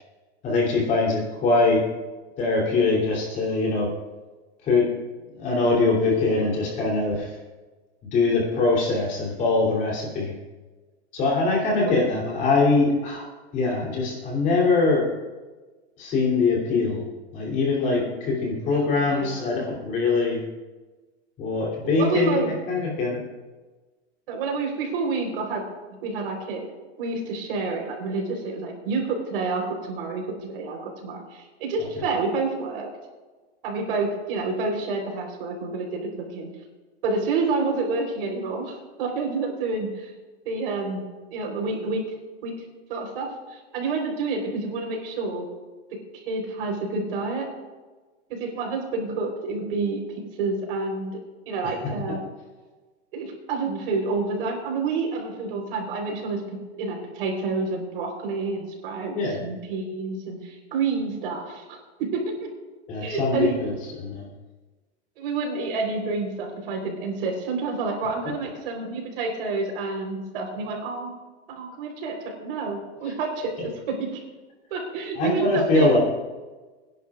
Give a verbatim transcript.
I think she finds it quite therapeutic just to, you know, put an audiobook in and just kind of do the process and follow the recipe. So, and I kind of get that, but I, yeah, I'm just, I've never seen the appeal. Like, even like cooking programs, I don't really watch. When we Baking, were I kind of get it. So when we before we got had we had our kids, we used to share it like religiously. It was like you cook today, I'll cook tomorrow. You cook today, I'll cook tomorrow. It's just fair. We both worked and we both, you know, we both shared the housework and we both did the cooking. But as soon as I wasn't working anymore, I ended up doing the um, you know, the week the week week sort of stuff. And you end up doing it because you want to make sure the kid has a good diet. Because if my husband cooked, it would be pizzas and you know, like uh oven food all the time. I mean, we eat oven food all the time, but I make sure there's, you know, potatoes and broccoli and sprouts Yeah, and peas and green stuff. yeah, some And he, liquids and uh, we wouldn't eat any green stuff if I didn't insist. Sometimes I'm like, right, I'm going to make some new potatoes and stuff. And he went, oh, oh, can we have chips? I went, no, we had chips this week. But I you kind end of up feel like. getting,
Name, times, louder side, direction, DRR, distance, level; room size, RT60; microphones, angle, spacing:
voice 1, 0.4-1.8 2.4-3.9 4.7-4.9 5.4-7.3 8.1-10.3 11.1-13.2 13.5-15.1 16.0-17.1 17.3-20.4 21.4-22.4 22.7-23.2 59.1-59.4 62.9-63.7 64.0-64.2 75.2-76.0, left 3 dB, 25° left, -3 dB, 3.1 m, -22 dB
voice 2, 18.7-19.3 21.8-22.5 24.3-25.6 26.0-26.7 27.0-32.9 33.6-36.5 37.0-40.1 40.5-41.0 41.3-42.0 42.4-42.5 42.9-45.5 46.3-47.5 48.3-50.0 50.4-51.2 51.5-52.2 53.1-56.4 56.8-62.5 63.0-63.7 65.2-71.1 71.5-74.2 74.7-76.0, right 3 dB, 55° right, 2 dB, 3.8 m, -28 dB
26.0 x 11.0 x 2.4 m, 1.3 s
supercardioid pair, 170°, 34 cm